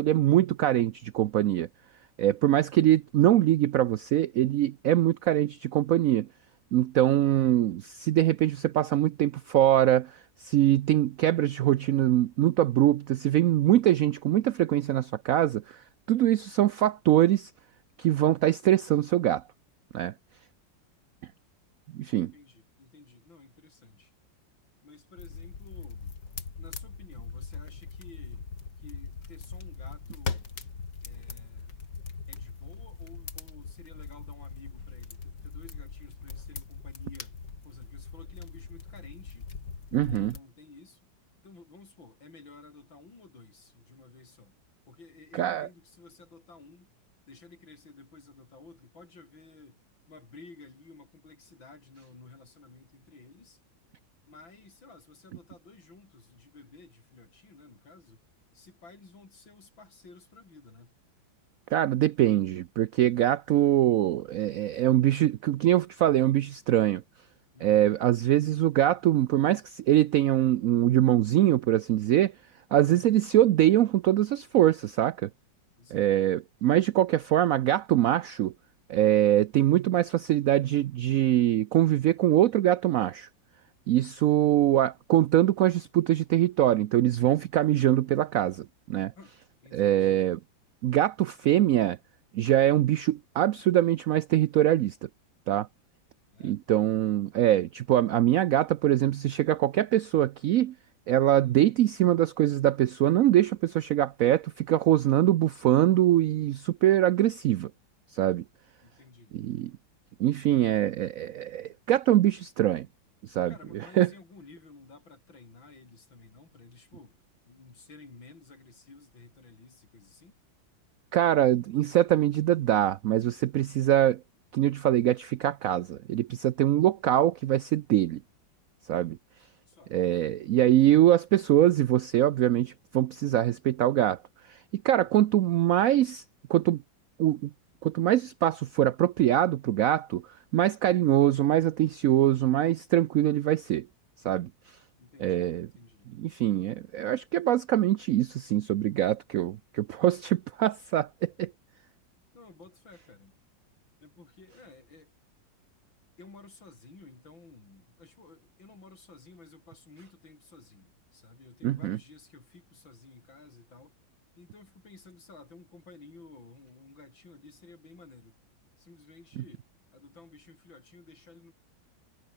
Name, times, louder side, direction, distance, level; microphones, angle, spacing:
voice 1, 0.0-1.7 2.2-6.3 6.7-15.8 16.1-17.5 18.0-19.4 19.9-20.1 21.9-22.3 39.9-40.3 45.4-45.7 61.7-67.0 67.6-72.3 72.7-75.3 75.9-78.5 78.9-83.3 83.9-89.1 89.7-90.4 90.8-92.0 92.3-95.1 95.5-95.7 96.4-100.7 101.1-107.7 108.1-108.4 109.3-109.7 110.2-112.9 113.2-113.5 114.0-114.1 121.1-124.2 124.5-128.2 128.9-129.2 129.9-134.2 134.5-136.2 136.5-136.8 137.2-137.5 137.8-140.2 140.5-143.9 144.2-144.5 145.2-145.7 146.2-151.5 161.6-162.0, right 12 dB, 90° right, 0.7 m, -23 dB
voice 2, 22.3-24.1 24.8-26.1 26.6-28.5 28.8-30.5 31.0-31.8 32.3-37.4 37.6-39.5 40.1-41.1 41.4-44.6 44.9-46.9 47.3-49.8 50.1-53.6 54.3-58.2 58.5-61.0 67.5-67.9 72.8-73.1 75.8-76.1 89.2-89.3 89.6-90.3 96.3-96.6 108.8-109.4 113.5-117.2 117.5-120.4 129.7-130.0 135.0-135.1 145.0-146.1 152.3-153.3 154.0-155.1 156.2-164.0 164.4-168.4 168.8-169.7 169.9-171.5, left 3 dB, 80° left, 5.6 m, -53 dB
sound 1, 25.2-40.4, left 5 dB, 65° left, 3.2 m, -40 dB
omnidirectional pair, 2.1 m